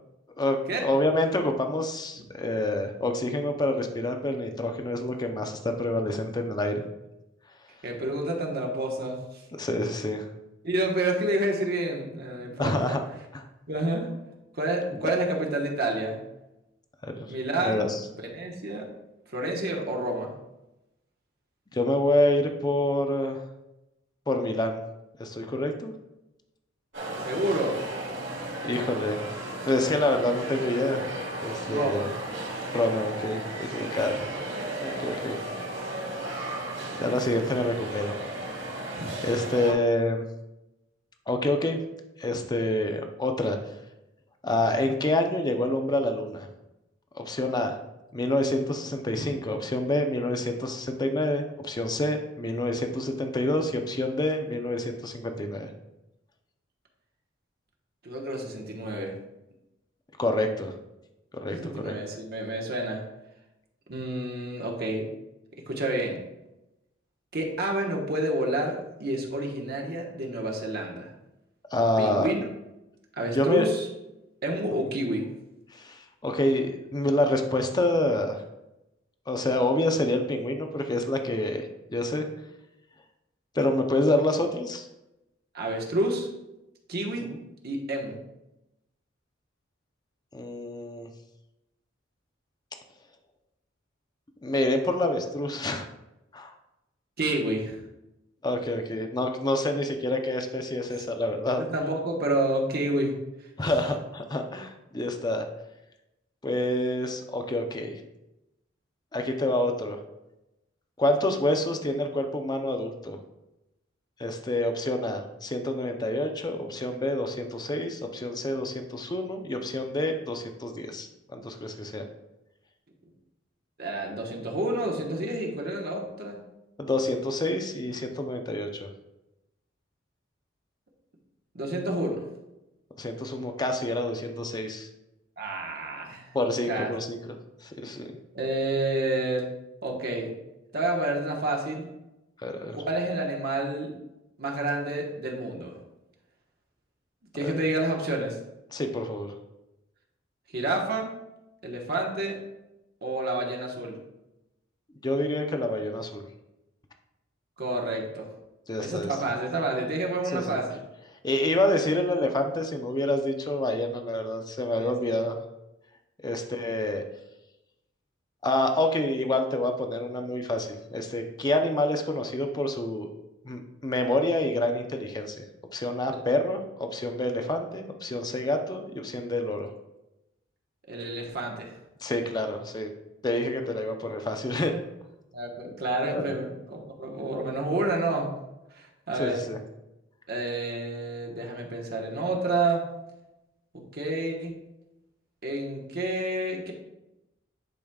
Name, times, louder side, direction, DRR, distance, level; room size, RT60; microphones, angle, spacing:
voice 1, 0.8-6.9 9.6-10.3 12.6-13.0 13.3-13.4 17.0-17.3 17.6-18.0 21.7-23.4 24.3-24.8 25.2-25.9 28.6-29.3 29.6-31.0 31.4-32.1 32.7-34.2 34.8-35.4 37.0-38.1 39.2-40.2 41.3-41.8 42.2-43.6 44.4-46.5 47.1-47.8 48.1-55.7 60.2-60.7 61.4-61.9 71.7-72.3 73.3-73.7 75.7-78.4 79.3-82.3 83.5-84.9 87.3-87.4 90.3-91.1 94.4-95.9 96.3-96.5 98.4-101.6 103.6-105.5 106.4-108.0 109.1-110.0 111.0-113.2 114.2-122.0 126.8-128.9 133.0-134.9 136.3-137.3 137.6-138.1 142.4-142.8 147.4-147.6 148.7-149.3 155.0-156.3 158.7-159.1 160.3-160.6 161.2-165.4 166.2-167.0 168.4-173.1 173.4-175.4 175.7-179.7 182.0-182.9 183.2-184.7 186.1-186.2 189.2-189.6, left 1 dB, 20° left, 6 dB, 0.6 m, -27 dB
voice 2, 7.8-9.4 10.6-13.0 13.7-14.1 14.5-16.2 17.3-17.9 18.2-18.9 19.3-20.4 27.2-27.8 31.6-32.1 34.0-34.3 38.9-39.1 58.0-59.1 61.5-63.0 63.9-65.0 65.7-66.2 67.3-71.1 72.0-72.4 73.2-73.9 74.4-75.3 85.5-86.3 86.9-87.3 87.6-88.2 97.2-97.8 101.6-103.1 103.6-103.7 123.8-126.4 131.5-132.2 135.4-136.3 136.7-136.9 138.3-139.4 139.8-140.3 140.7-141.9 142.7-143.9 144.4-145.8 147.3-148.4 150.5-151.1 151.6-152.4 153.0-154.0 157.6-158.3 158.8-160.7 164.8-164.9 176.1-176.2 180.9-181.7 185.3-188.3 188.7-189.5 190.3-192.9 193.7-194.5 195.4-196.7, right 1 dB, 55° right, 0 dB, 1.3 m, -29 dB
sound 1, 26.9-39.7, right 1 dB, 70° right, 2.6 m, -35 dB
10.5 x 5.0 x 2.4 m, 0.92 s
head